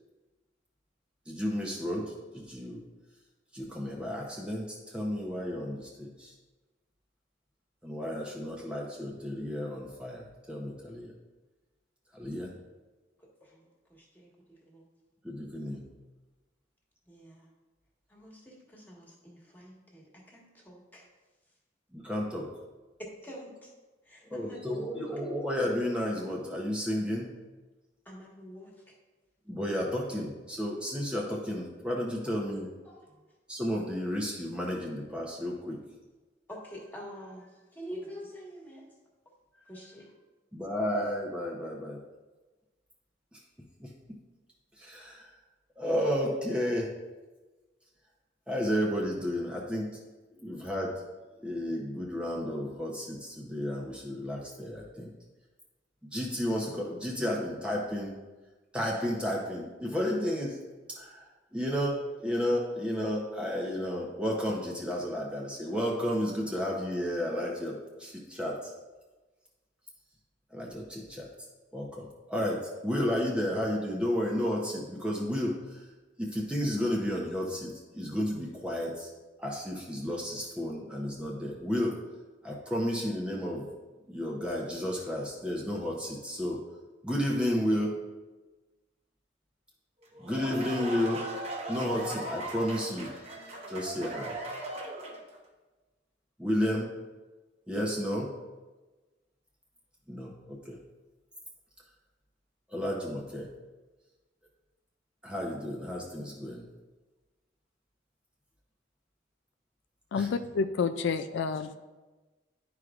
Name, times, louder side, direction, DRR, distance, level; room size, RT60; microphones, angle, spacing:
voice 1, 1.3-2.8 3.5-6.3 7.8-11.1 12.1-12.5 15.2-15.9 21.9-22.5 24.2-27.4 29.5-32.7 33.5-35.8 40.5-42.0 43.3-43.4 43.8-44.2 44.7-45.4 45.8-46.9 48.5-50.0 50.3-51.0 51.4-55.1 56.0-58.1 58.7-60.6 60.9-68.7 70.5-71.3 71.7-75.9 76.2-79.1 79.4-82.0 82.4-83.7 84.1-86.6 87.0-88.0 90.2-91.3 91.7-93.1 93.7-94.4 96.4-96.9 97.7-98.3 100.1-100.8 102.7-103.5 105.2-106.7 110.1-110.3, equal, 5° right, -2 dB, 0.7 m, -32 dB
voice 2, 13.2-14.9 17.1-17.5 18.1-21.1 23.0-23.7 24.0-25.1 28.0-29.0 32.8-33.2 36.5-39.0 39.5-40.1, equal, 10° left, -3 dB, 1.5 m, -46 dB
sound 1, 90.0-95.3, right 1 dB, 35° right, 0.9 m, -38 dB
voice 3, 110.1-111.8, left 5 dB, 75° left, 10 dB, 0.3 m, -29 dB
11.0 x 4.7 x 2.4 m, 1.2 s
head